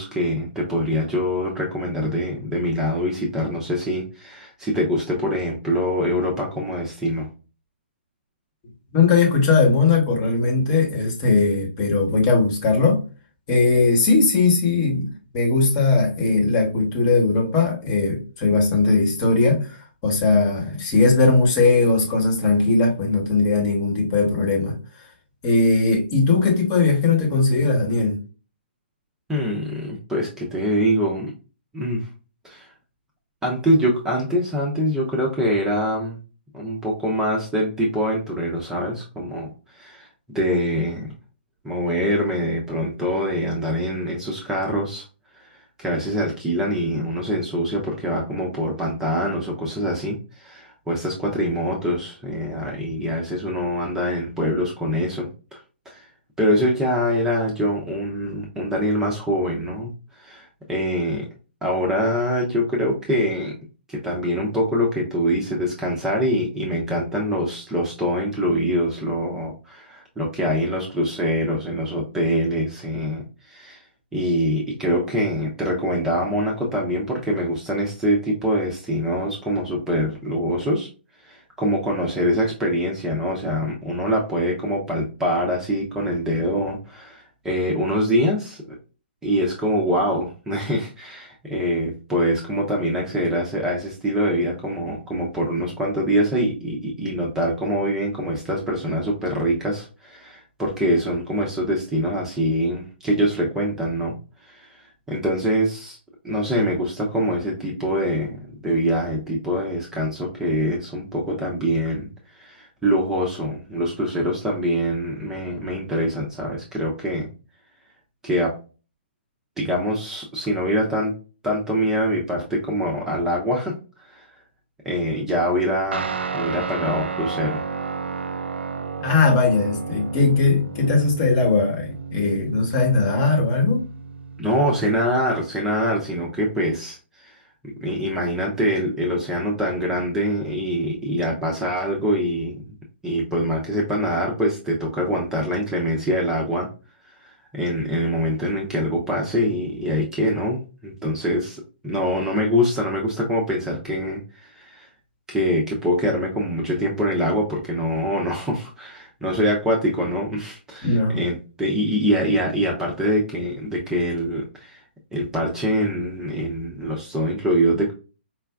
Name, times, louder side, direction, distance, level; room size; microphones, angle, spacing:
voice 1, 0.0-7.3 29.3-31.3 31.7-32.1 32.4-32.7 33.4-36.2 36.5-41.1 41.6-45.1 45.3-55.6 55.9-56.1 56.4-61.3 61.6-63.5 63.9-73.8 74.1-80.9 81.2-88.8 89.2-104.1 104.4-106.0 106.2-112.1 112.4-117.3 118.2-118.6 119.6-121.2 121.4-123.7 124.0-124.3 124.8-127.6 134.4-137.3 137.8-142.7 143.0-146.7 147.0-154.9 155.3-164.8 165.1-167.9, equal, 10° right, 0.7 m, -24 dB
voice 2, 8.9-13.0 13.5-19.8 20.0-24.8 25.4-28.2 129.0-133.9 160.8-161.2, left 3 dB, 30° left, 1.1 m, -19 dB
Guitar, 125.9-134.7, right 5 dB, 80° right, 0.4 m, -32 dB
4.7 x 2.2 x 2.2 m
figure-of-eight pair, 130°, 6 cm